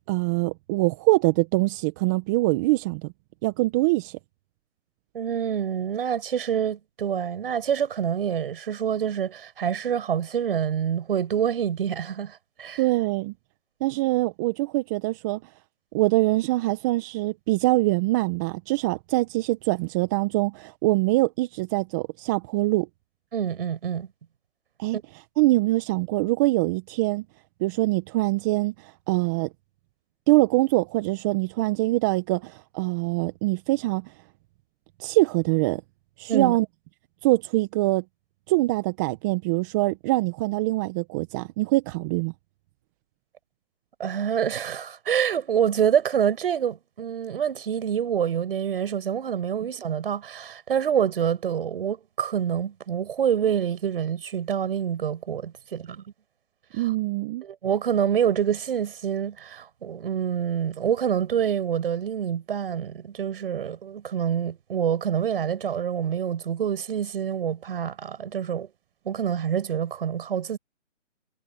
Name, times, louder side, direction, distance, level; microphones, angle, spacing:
voice 1, 0.1-3.1 3.4-4.2 12.8-13.3 13.8-15.4 15.9-22.9 24.8-25.0 25.4-27.2 27.6-29.5 30.3-34.1 35.0-35.8 36.2-36.7 37.2-38.0 38.5-42.3 56.7-57.4, right 20 dB, 15° right, 1.1 m, -24 dB
voice 2, 5.1-12.8 23.3-24.1 24.9-25.0 36.3-36.6 44.0-56.0 56.7-56.9 57.4-68.7 69.0-70.6, right 8 dB, 45° right, 6.3 m, -26 dB
hypercardioid pair, 155°, 38 cm